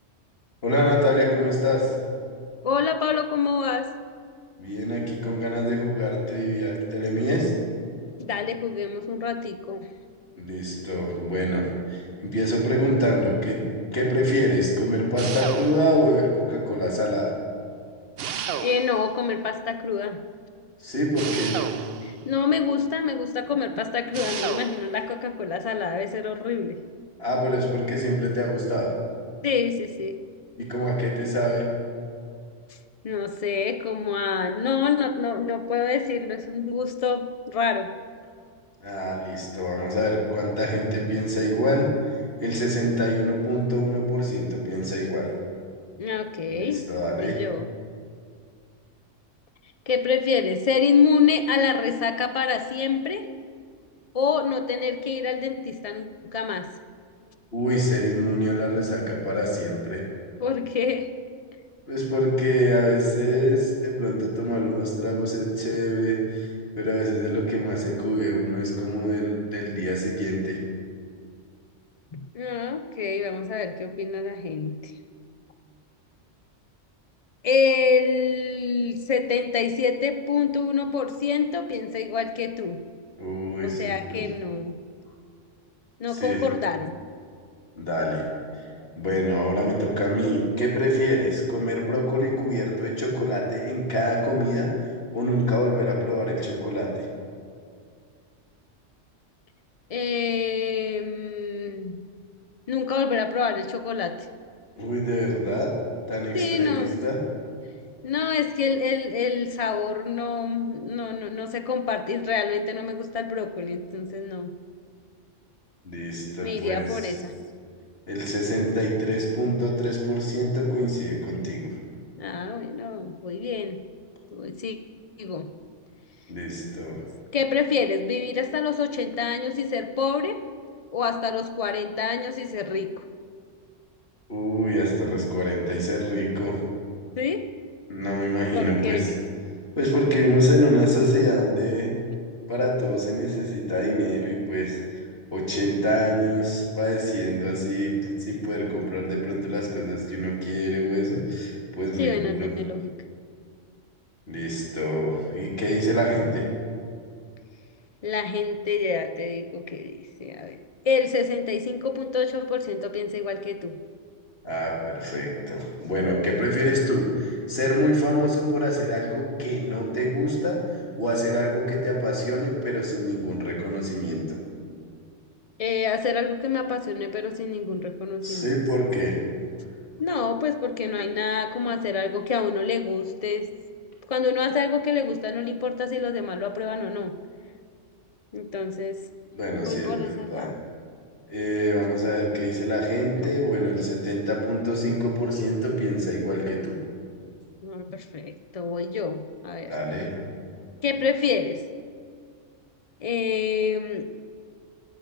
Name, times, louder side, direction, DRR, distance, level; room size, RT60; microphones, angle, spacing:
voice 1, 0.6-1.9 4.6-7.5 10.4-13.6 13.9-17.3 20.8-21.6 27.2-28.9 30.6-31.7 38.8-45.3 46.5-47.4 57.5-60.0 61.9-66.5 66.8-70.6 83.2-84.2 86.1-86.4 87.8-88.2 88.5-88.7 89.0-94.7 95.1-96.9 104.8-105.7 106.1-107.2 115.8-117.1 118.1-121.7 126.3-127.0 134.3-136.6 137.9-139.1 139.8-141.9 142.5-144.8 145.3-152.5 154.3-156.4 164.4-174.4 178.2-179.2 189.3-190.5 191.3-196.8 199.6-200.2, equal, 50° left, -2 dB, 3.2 m, -25 dB
voice 2, 2.6-4.0 8.2-9.9 18.6-20.2 22.0-26.8 29.4-30.2 33.0-37.9 46.0-47.7 49.9-53.3 54.1-56.7 57.7-57.9 60.4-61.1 72.1-74.9 77.4-82.8 83.6-84.8 86.0-86.9 99.9-102.0 102.7-104.3 106.3-107.0 108.0-114.5 116.4-117.3 122.2-123.8 124.3-124.8 125.2-125.5 127.3-130.4 130.9-133.0 137.2-137.5 138.5-139.1 151.9-153.0 155.5-155.7 158.0-163.8 175.6-178.6 180.0-183.5 184.1-187.2 188.3-189.0 189.6-190.6 193.2-193.4 197.6-199.7 200.8-201.6 203.0-204.1, left 6 dB, 35° left, 10 dB, 0.7 m, -26 dB
sound 1, 15.2-16.1 18.2-19.1 21.1-22.2 24.1-24.9, right 8 dB, 60° right, 0.8 m, -32 dB
16.5 x 10.0 x 6.8 m, 2.2 s
omnidirectional pair, 1.3 m